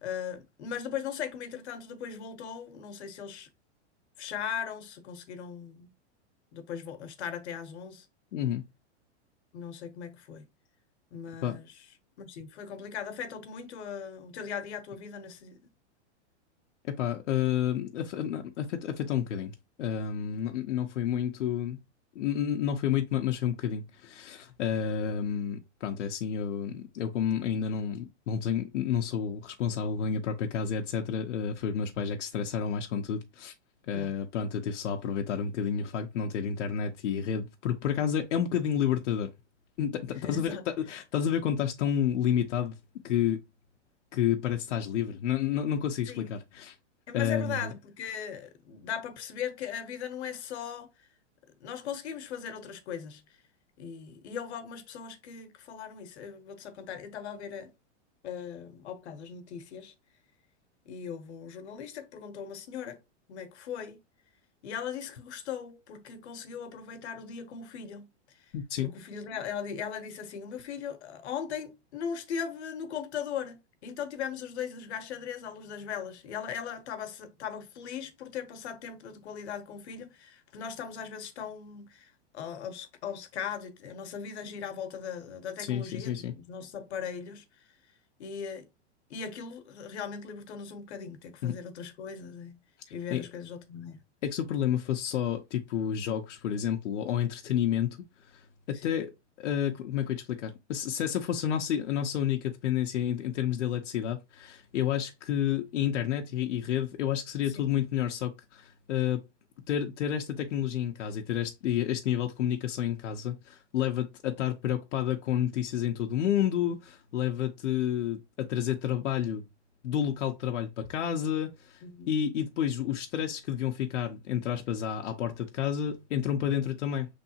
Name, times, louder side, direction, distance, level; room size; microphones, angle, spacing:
voice 1, 0.0-3.5 4.2-5.9 6.5-8.1 9.5-10.4 11.1-11.7 12.2-15.6 33.9-34.1 40.2-40.6 46.1-46.3 47.1-50.9 51.6-53.2 53.8-57.7 58.2-59.9 60.8-63.0 63.3-64.0 64.6-68.1 68.8-87.4 88.2-88.7 89.1-92.6 92.9-94.0 98.8-98.9 107.5-107.7 121.8-122.1, left 7 dB, 65° left, 1.1 m, -39 dB
voice 2, 8.3-8.6 11.4-11.6 16.8-21.8 22.1-33.5 33.9-39.3 39.8-42.8 43.0-43.4 44.1-46.7 47.1-47.7 68.5-68.9 85.6-86.3 91.4-91.6 93.1-93.2 94.2-98.0 98.3-98.4 98.7-99.1 99.4-109.2 109.7-119.4 119.8-127.1, left 9 dB, 85° left, 0.8 m, -30 dB
5.5 x 3.4 x 2.8 m
supercardioid pair, 175°, 35 cm